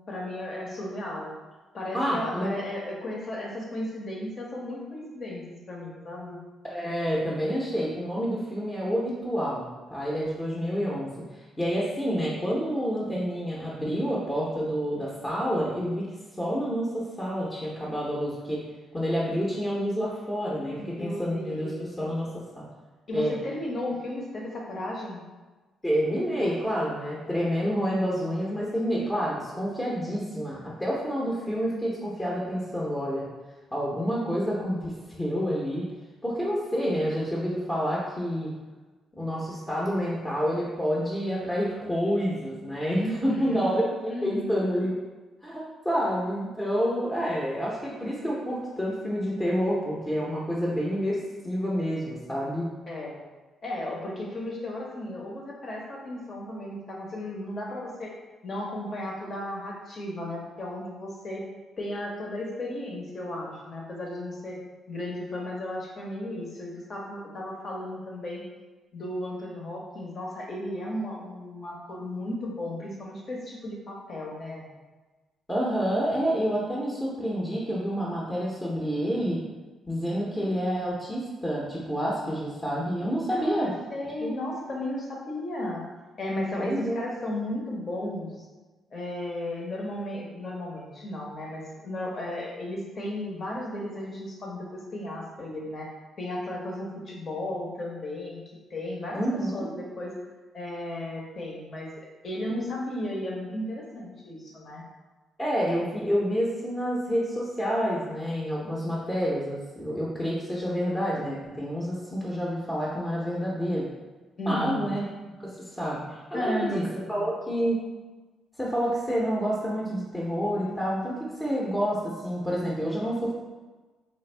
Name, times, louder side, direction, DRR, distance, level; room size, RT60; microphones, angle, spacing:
voice 1, 0.1-1.3 1.7-6.4 21.0-22.0 23.1-25.2 42.9-43.7 44.1-44.6 52.9-53.2 53.6-58.1 58.4-61.4 61.8-64.6 64.9-68.4 68.9-74.7 83.3-85.8 86.2-88.3 88.9-95.9 96.2-98.4 98.7-100.1 100.5-104.8 114.4-114.9 116.3-117.3, left 1 dB, 45° left, -2 dB, 1.0 m, -34 dB
voice 2, 1.9-2.5 6.7-11.1 11.6-16.1 16.4-18.6 18.9-21.7 22.0-22.6 23.1-23.3 25.8-33.3 33.7-35.9 36.2-38.5 39.2-45.0 45.4-52.7 75.5-79.4 79.9-83.7 84.2-84.3 86.6-87.0 99.1-99.7 105.4-113.9 114.5-115.1 115.4-116.8 117.1-117.8 118.6-123.3, equal, 15° left, -5 dB, 0.8 m, -28 dB
4.1 x 2.2 x 3.3 m, 1.3 s
cardioid pair, 90°, 0 cm